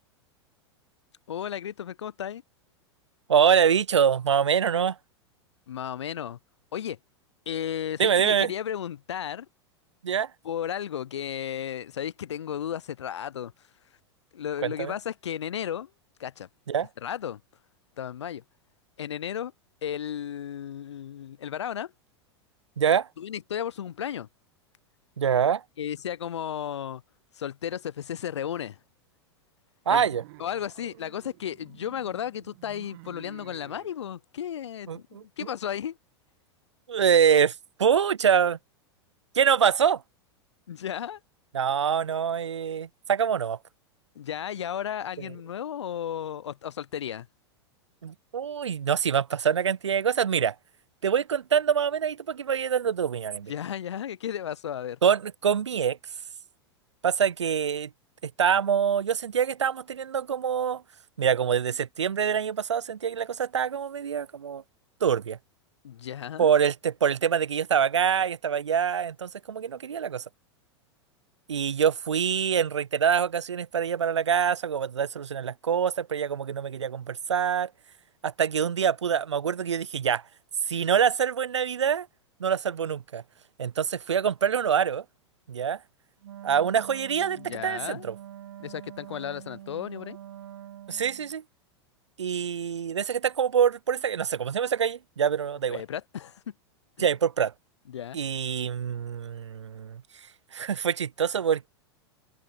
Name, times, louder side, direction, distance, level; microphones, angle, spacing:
voice 1, 1.3-2.4 5.7-6.4 6.7-7.0 7.5-9.5 10.4-13.5 14.3-15.9 16.2-16.5 17.0-17.4 18.0-18.4 19.0-19.5 19.8-21.9 23.2-24.3 25.8-27.0 27.4-28.8 29.9-30.1 30.4-36.0 40.7-41.2 44.2-47.3 53.5-55.0 65.8-66.5 87.4-88.1 88.6-90.2 95.7-96.4 97.0-97.1 97.9-98.2, left 9 dB, 80° left, 0.6 m, -34 dB
voice 2, 3.3-5.0 8.0-8.5 10.0-10.3 14.6-14.9 16.7-16.9 22.8-23.1 25.2-25.6 29.9-30.2 34.9-35.2 36.9-38.6 39.3-40.0 41.5-43.6 48.0-50.5 51.0-53.5 55.0-56.0 57.0-57.9 58.2-60.8 61.2-64.6 65.0-65.4 66.4-70.2 71.5-77.7 78.2-80.2 80.7-82.1 82.4-83.2 83.6-85.0 85.5-85.8 86.4-88.1 90.9-91.4 92.2-95.8 97.0-97.5 98.1-100.0 100.5-101.7, right 8 dB, 90° right, 0.5 m, -25 dB
sound 1, 30.0-33.9, right 22 dB, 55° right, 2.2 m, -51 dB
Wind instrument woodwind instrument, 86.2-91.3, right 11 dB, 70° right, 1.8 m, -45 dB
hypercardioid pair, 100°, 15 cm